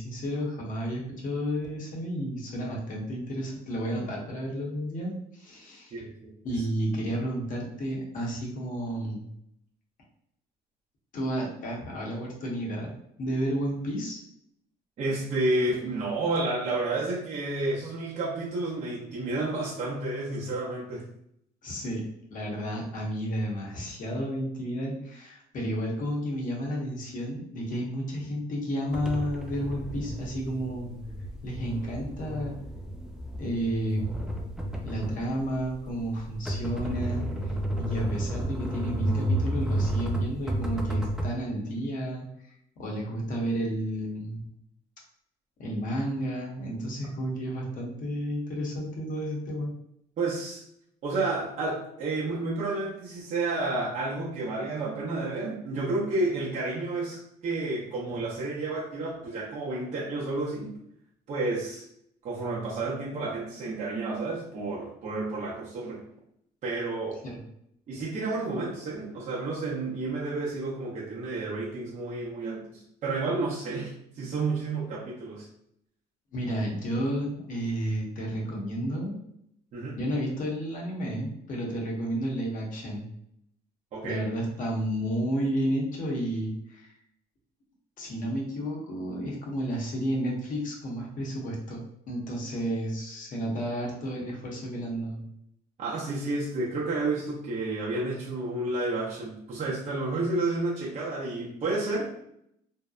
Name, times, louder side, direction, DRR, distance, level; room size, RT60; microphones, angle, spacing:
voice 1, 0.0-5.9 6.4-9.3 11.1-12.9 13.2-14.2 21.6-22.0 22.3-30.9 31.4-32.6 33.4-34.2 34.8-37.3 37.8-42.2 42.8-44.5 45.6-49.7 67.2-67.4 76.3-79.2 80.0-83.1 84.0-86.9 88.0-95.2, equal, 55° left, -2 dB, 0.8 m, -31 dB
voice 2, 5.9-6.3 15.0-21.1 50.2-50.6 51.0-60.8 61.3-61.9 62.2-66.0 66.6-67.2 67.9-75.5 79.7-80.0 83.9-84.2 95.8-102.2, right 2 dB, 45° right, -6 dB, 0.6 m, -31 dB
sound 1, 28.9-41.3, right 1 dB, 5° right, 0.3 m, -31 dB
2.6 x 2.0 x 2.3 m, 0.72 s
cardioid pair, 110°, 17 cm